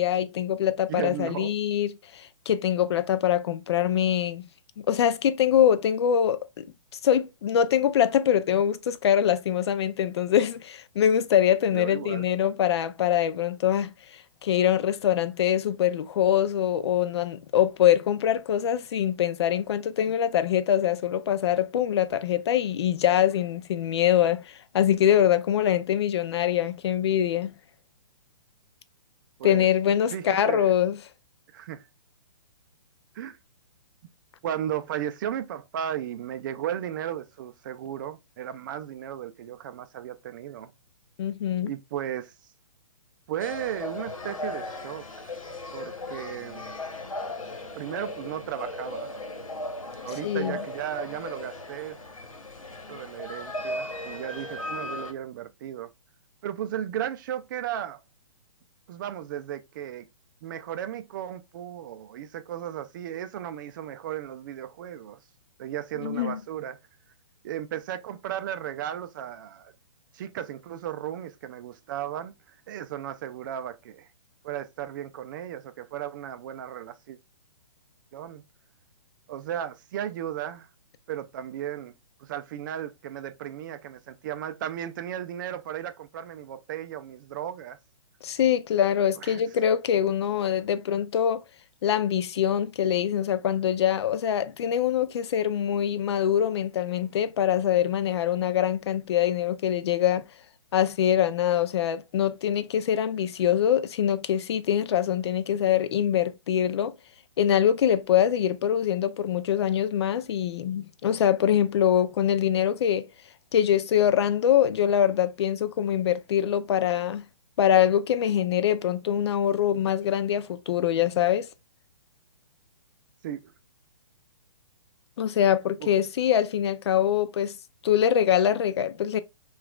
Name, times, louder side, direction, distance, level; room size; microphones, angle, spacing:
voice 1, 0.0-4.5 4.8-6.7 7.0-27.6 29.4-31.0 41.2-41.7 50.2-50.6 66.0-66.4 88.2-91.4 91.8-100.3 100.7-106.9 107.4-113.1 113.5-117.2 117.6-121.5 125.2-127.5 127.8-129.2, left 10 dB, 55° left, 0.4 m, -24 dB
voice 2, 0.9-1.5 11.7-12.3 29.4-29.7 30.1-30.7 31.5-31.8 33.1-33.4 34.4-40.7 41.7-42.3 43.3-45.4 45.7-46.7 47.7-49.1 50.0-52.0 52.9-55.9 56.4-58.0 58.9-60.1 60.4-65.2 65.6-66.8 67.4-69.7 70.1-74.1 74.4-77.2 78.1-78.4 79.3-80.7 81.1-81.9 82.2-87.8 89.2-89.4 123.2-123.5 125.8-125.9, right 10 dB, 40° right, 0.4 m, -35 dB
sound 1, 43.4-55.1, left 1 dB, 85° left, 1.1 m, -37 dB
5.7 x 2.4 x 2.3 m
figure-of-eight pair, 130°, 17 cm